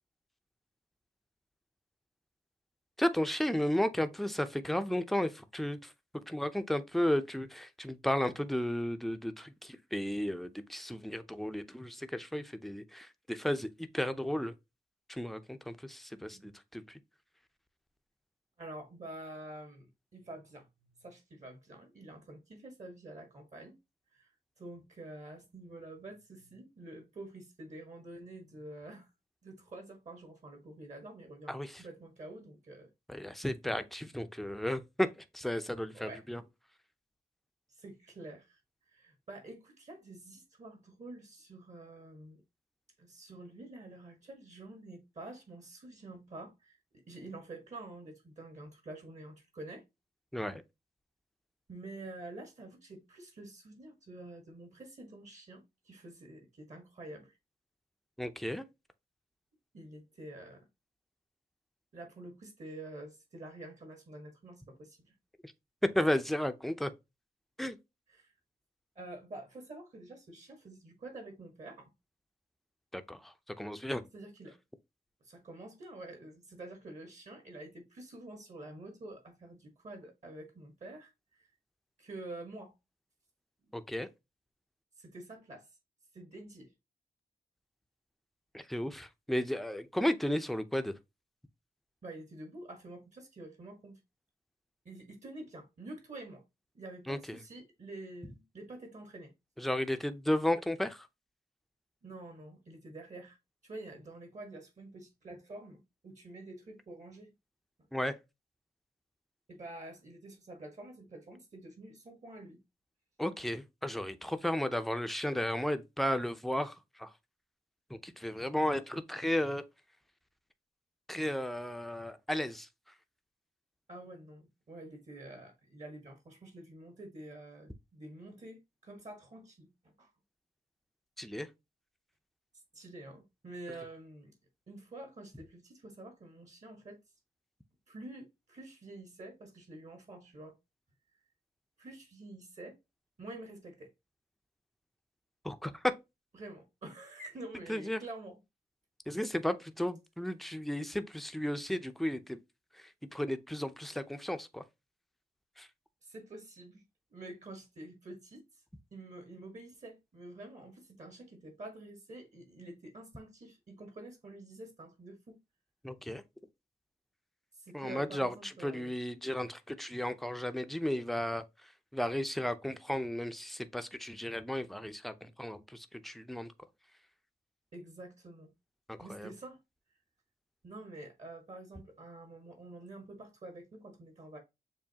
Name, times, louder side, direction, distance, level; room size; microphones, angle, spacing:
voice 1, 3.0-5.9 6.3-14.5 15.1-17.0 31.5-31.8 33.1-36.4 50.3-50.6 58.2-58.7 65.4-65.5 65.8-66.9 67.6-67.8 72.9-74.0 83.7-84.1 88.5-90.9 97.1-97.4 99.6-101.1 107.9-108.2 113.2-117.1 117.9-119.6 121.1-122.7 131.2-131.5 145.4-145.9 147.7-148.0 149.1-152.4 152.7-154.6 155.6-155.7 165.8-166.2 167.7-176.5 178.9-179.3, left 1 dB, ahead, 0.6 m, -34 dB
voice 2, 18.6-23.8 24.1-29.1 29.4-32.9 35.9-36.2 37.7-38.6 38.9-42.4 43.0-49.8 51.7-57.4 59.7-60.7 61.9-65.1 68.1-68.3 68.9-71.9 74.1-74.6 75.2-81.5 82.0-82.7 85.0-85.7 86.1-86.7 92.0-94.0 94.8-96.4 96.7-99.3 102.0-103.4 103.6-107.3 109.5-112.6 123.9-129.7 130.0-130.1 132.7-134.3 134.7-137.0 137.9-140.6 141.8-142.8 143.2-143.9 146.3-148.4 156.0-156.8 157.1-158.4 158.9-165.4 167.5-169.0 177.7-178.5 179.0-179.6 180.6-184.4, right 2 dB, 45° right, 1.5 m, -48 dB
7.0 x 2.7 x 2.8 m
wide cardioid pair, 105°, 16 cm